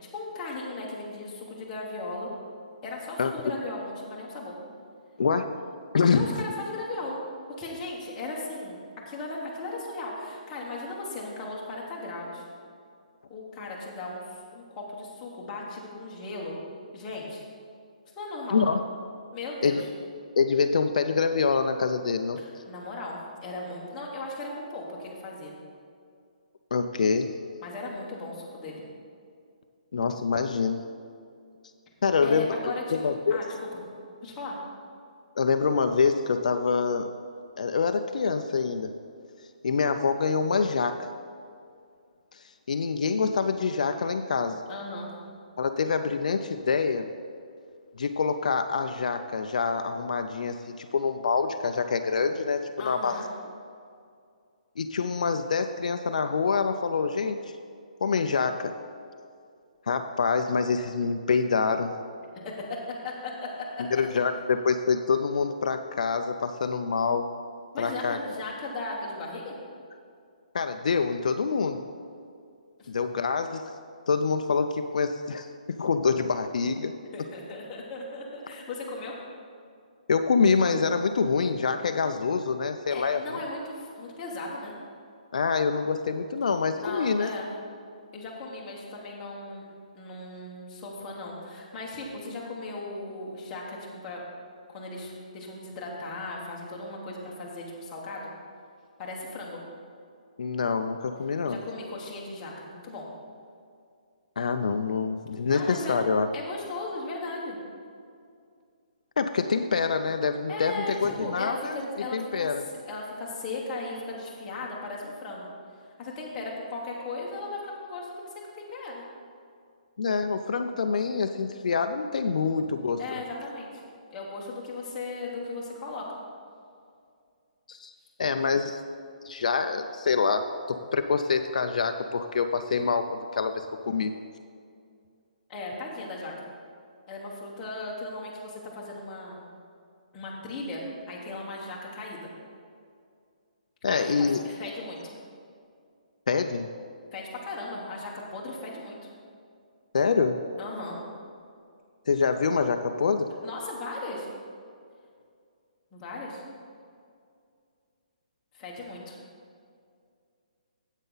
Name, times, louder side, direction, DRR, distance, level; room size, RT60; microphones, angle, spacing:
voice 1, 0.1-2.3 2.8-4.5 6.1-7.2 7.6-8.8 9.1-12.5 13.3-16.6 16.9-17.4 18.2-18.8 19.3-19.8 22.4-25.6 27.6-28.8 32.2-33.8 34.2-34.6 44.7-45.1 52.8-53.3 62.4-62.5 63.0-63.5 67.7-69.6 72.8-72.9 77.1-79.1 82.9-84.7 86.8-87.5 88.1-89.7 89.9-94.2 94.7-98.3 99.0-99.6 101.4-103.1 105.5-106.0 106.3-107.6 110.5-112.5 112.9-115.5 116.0-119.0 123.0-123.7 124.1-126.1 135.5-136.3 137.1-139.4 140.1-142.3 143.9-145.1 147.1-149.1 150.6-151.0 153.4-154.3 155.9-156.4 158.5-159.2, left 2 dB, 15° left, -4 dB, 1.1 m, -37 dB
voice 2, 5.2-5.5 5.9-6.3 18.5-18.8 19.6-19.8 20.4-22.4 26.7-27.3 29.9-30.8 32.0-32.6 32.9-33.4 35.4-37.1 37.6-38.9 39.6-41.1 42.3-44.6 45.6-47.1 48.0-53.2 54.8-57.5 58.0-58.7 59.9-61.9 63.9-67.3 67.8-68.2 70.5-71.8 72.9-73.7 74.1-76.9 80.1-83.4 85.3-87.3 100.4-101.6 104.4-106.3 109.2-111.8 112.1-112.6 120.0-123.2 127.7-127.9 128.2-128.8 129.2-134.1 143.8-144.4 146.3-146.7 149.9-150.4 152.1-153.3, left 5 dB, 65° left, 7 dB, 0.4 m, -26 dB
9.3 x 8.1 x 3.9 m, 2.3 s
hypercardioid pair, 175°, 4 cm